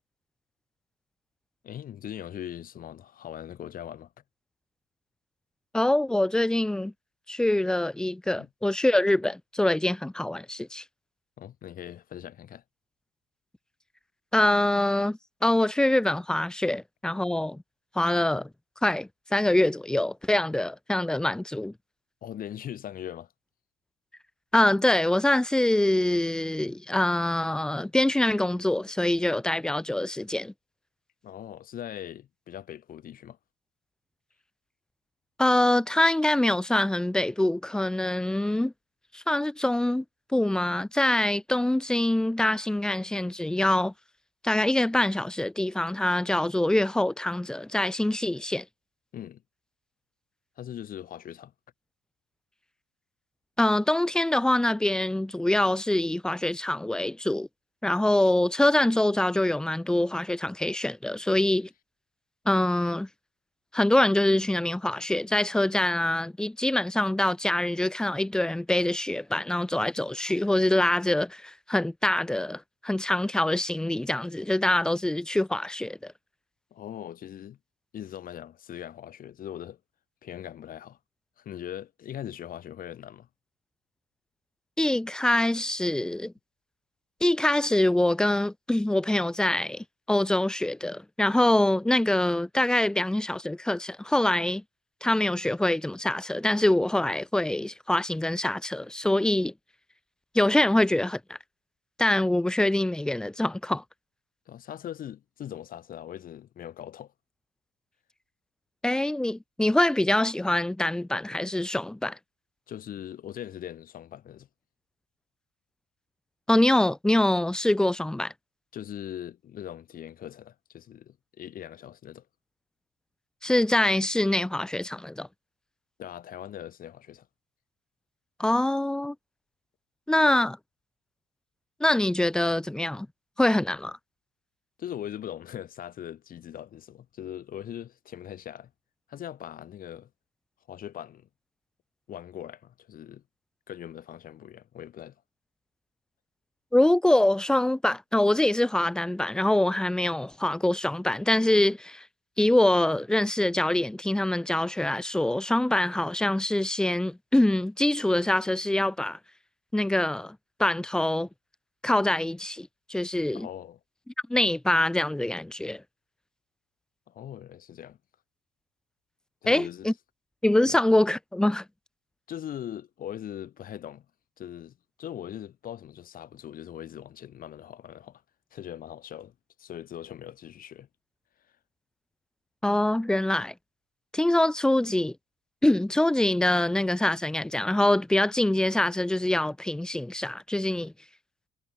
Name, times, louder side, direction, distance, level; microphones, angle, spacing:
voice 1, 1.6-4.1 8.4-8.5 11.4-12.6 22.2-23.3 31.2-33.4 49.1-49.4 50.6-51.5 76.7-77.6 77.9-79.8 80.2-81.0 81.4-83.3 104.5-107.1 112.7-114.5 118.7-122.3 126.0-127.3 134.8-138.7 139.1-140.1 140.7-141.3 142.1-143.2 143.7-145.2 163.3-163.8 167.1-168.0 169.4-169.9 170.7-170.8 172.3-174.1 174.4-178.2 178.5-180.9, left 10 dB, 55° left, 6.0 m, -40 dB
voice 2, 5.7-6.9 7.3-10.8 14.3-17.6 18.0-18.5 18.8-21.7 24.5-30.5 35.4-38.7 39.1-40.0 40.3-43.9 44.4-48.6 53.6-57.5 57.8-61.7 62.5-63.1 63.7-76.1 84.8-86.3 87.2-94.6 95.0-99.5 100.3-101.4 102.0-103.8 108.8-112.2 116.5-118.3 123.4-125.3 128.4-129.2 130.1-130.6 131.8-133.1 133.4-134.0 146.7-152.1 152.4-159.2 159.7-161.3 161.8-163.5 164.3-165.8 169.5-169.9 170.4-171.6 182.6-183.5 184.1-185.2 185.6-190.9, left 1 dB, 5° left, 0.5 m, -24 dB
cardioid pair, 110°, 17 cm